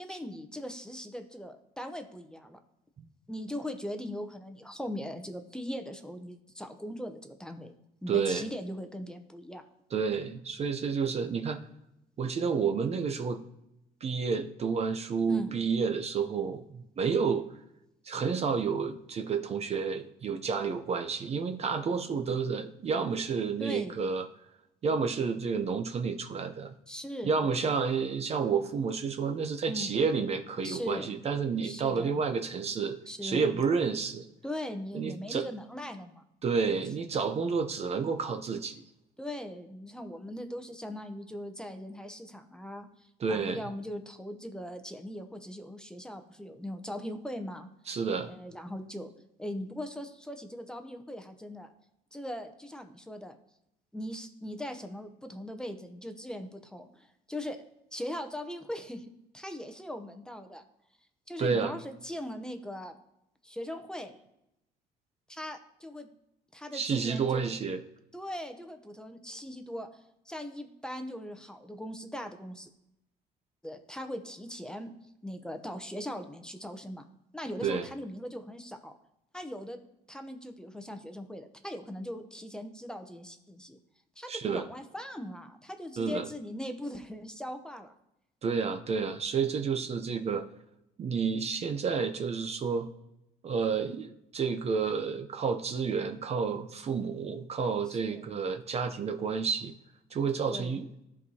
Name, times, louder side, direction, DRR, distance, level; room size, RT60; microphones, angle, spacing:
voice 1, 0.0-2.6 3.3-7.7 8.0-9.6 15.3-15.6 23.6-24.1 26.9-27.4 29.7-29.9 30.6-31.1 31.6-32.2 33.1-33.6 34.4-36.2 39.2-47.7 48.3-49.1 49.4-51.7 52.1-53.4 53.9-57.6 57.9-60.6 61.3-63.0 63.4-64.2 65.3-66.1 66.5-67.5 68.1-70.0 70.3-72.7 73.6-74.9 75.2-77.1 77.3-79.0 79.3-79.8 80.1-83.8 84.2-87.9 97.9-98.3 100.5-100.8, equal, 5° left, 6 dB, 0.7 m, -40 dB
voice 2, 8.1-8.4 9.9-11.6 12.2-13.4 14.0-17.5 18.0-24.3 24.8-26.7 27.2-34.2 34.9-35.5 36.4-38.8 43.2-43.6 47.9-48.3 61.4-61.7 66.7-67.8 77.6-77.9 84.3-84.7 86.0-86.3 88.4-90.5 91.0-92.9 93.4-99.7 100.1-100.9, right 5 dB, 40° right, 6 dB, 0.6 m, -30 dB
13.0 x 4.6 x 2.8 m, 0.86 s
cardioid pair, 110°, 17 cm